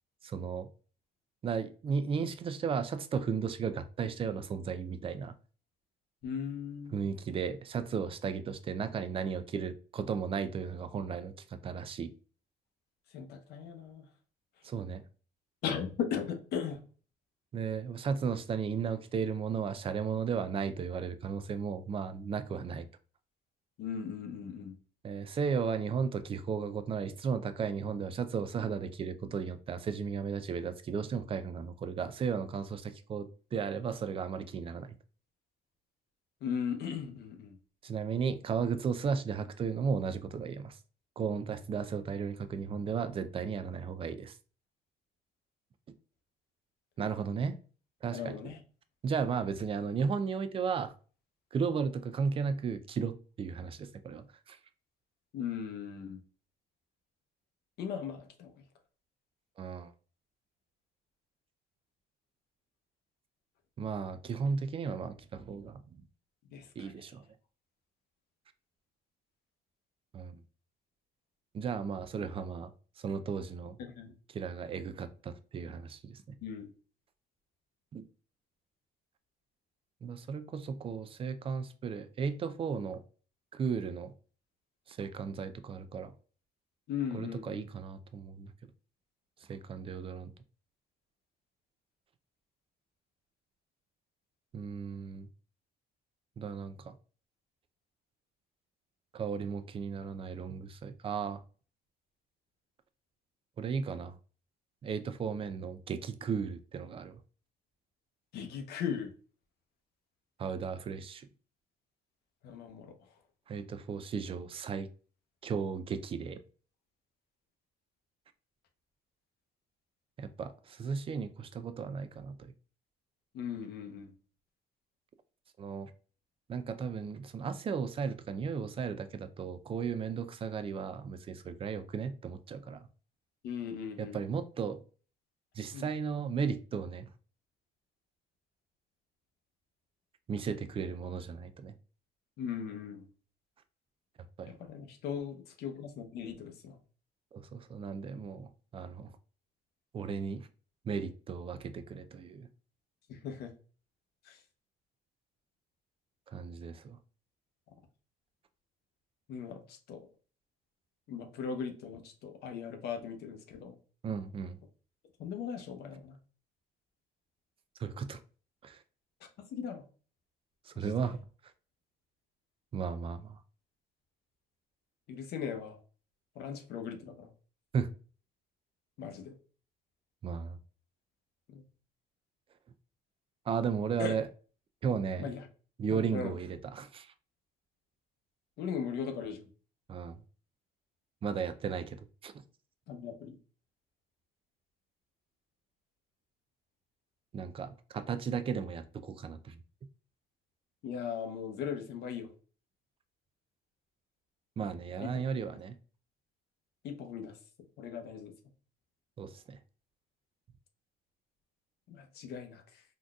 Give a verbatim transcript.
その、なに認識としてはシャツとふんどしが合体したような存在みたいなうーん。雰囲気で、シャツを下着として中に何を着ることもないというのが本来の着方らしい。選択単やな。そうね。で、シャツの下にインナーを着ているものはシャレ物ではないと言われる可能性もまあなくはないと。うんうんうんうん。えー西洋は日本と気候が異なり、湿度の高い日本ではシャツを素肌で着ることによって汗じみが目立ち、目立つき、どうしても不快感が残るが、西洋の乾燥した気候であればそれがあまり気にならないと。うんうんうんうん。ちなみに、革靴を素足で履くというのも同じことが言えます。高温多湿で汗を大量にかく日本では絶対にやらない方がいいです。なるほどね。確かに。なるほどね。じゃあまあ別にあの日本においては、グローバルとか関係なく着ろっていう話ですね、これは。うーん。今はまあ来た方がいいか。うん。まあ基本的にはまあ着た方がですいいかでしょうね。うん。じゃあまあそれはまあその当時のキラがエグかったっていう話ですね。うん。まあそれこそこう制汗スプレー、エイトフォーのクールの制汗剤とかあるから、うんこれとかいいかなと思うんだけど。制汗デオドラント。うーん。だなんか、香りも気にならないロングサイ。ああ、これいいかな。エイトフォーメンの激クールってのがあるわ。激クール。パウダーフレッシュ。あまあおもろ。エイトフォー史上最強激励。やっぱ涼しいに越したことはないかなという。うんうんうん。その、なんか多分、その汗を抑えるとか匂いを抑えるだけだと、こういうめんどくさがりは別にそれぐらいよくねって思っちゃうから、うんうんうん。やっぱりもっと実際のメリットをね、見せてくれるものじゃないとね。うんうん。やっぱり。やっぱね、人を突き起こすのメリットですよ。そうそうそう。なんでもう、あの、俺にメリットを分けてくれという感じですわ。今ちょっと、まあ、プログリッドのちょっと アイアール バーで見てるんですけど、うんうん。とんでもない商売だな。そういうこと。高すぎだろ。それは、まあまあまあ。許せねえわ。ランチプログリッドだから。マジで。まあ。ああ、でも俺あれ、今日まあいいね、や。デュオリンゴを入れた。ドリング無料だからいいじうん。まだやってないけど。ゃん。あのアプリ。なんか、形だけでもやっとこうかなと思って。いやーもうゼロよりせんばいいいよ。まあね、やらんよりはね、一歩踏み出す。これが大事ですよ。そうですね。間違いなく。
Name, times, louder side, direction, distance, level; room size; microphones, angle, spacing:
voice 1, 0.2-0.7 1.4-5.3 6.9-12.1 14.6-15.0 17.5-22.9 25.0-34.9 37.8-40.8 41.2-44.3 47.0-47.6 48.0-48.3 49.0-50.9 51.5-54.6 59.6-59.9 63.8-65.8 66.8-67.2 70.1-70.4 71.5-72.7 73.0-73.8 74.3-76.2 77.9-78.0 80.0-83.0 83.5-84.1 84.9-86.1 87.1-88.5 89.5-90.3 94.5-95.3 96.4-96.9 99.1-101.4 103.6-104.1 104.8-107.2 110.4-111.3 113.5-114.9 115.4-116.4 120.2-122.5 125.6-125.9 126.5-132.9 134.0-134.8 135.6-137.1 140.3-141.7 144.4-144.5 147.3-149.1 149.9-150.5 150.9-152.5 156.3-157.0 164.0-164.6 167.8-168.2 168.6-168.8 170.7-171.2 172.7-173.3 177.7-177.9 180.2-180.6 183.5-184.3 184.8-185.3 185.8-187.1 189.9-190.2 191.2-192.3 197.3-199.6 204.6-205.8 209.2-209.6, right 6 dB, 35° right, 0.4 m, -35 dB
voice 2, 6.2-7.1 13.1-14.1 15.6-16.8 23.8-24.8 36.4-37.6 48.1-48.6 55.3-56.2 57.8-58.5 66.5-66.9 73.8-74.1 76.4-76.7 86.9-87.6 108.3-109.1 112.4-112.9 123.3-124.1 133.4-134.2 135.7-135.9 142.4-143.1 144.5-146.8 153.1-153.5 154.2-154.4 159.3-160.0 161.1-163.8 165.2-166.2 169.4-169.8 170.7-170.9 175.1-175.8 176.4-177.3 179.0-179.3 181.5-181.6 184.0-184.1 185.2-185.5 185.9-186.4 188.6-189.5 192.9-193.4 200.8-202.3 205.0-205.2 206.8-207.4 207.8-208.3 211.9-212.8, left 7 dB, 75° left, 0.7 m, -38 dB
3.8 x 2.5 x 2.3 m
cardioid pair, 110°, 17 cm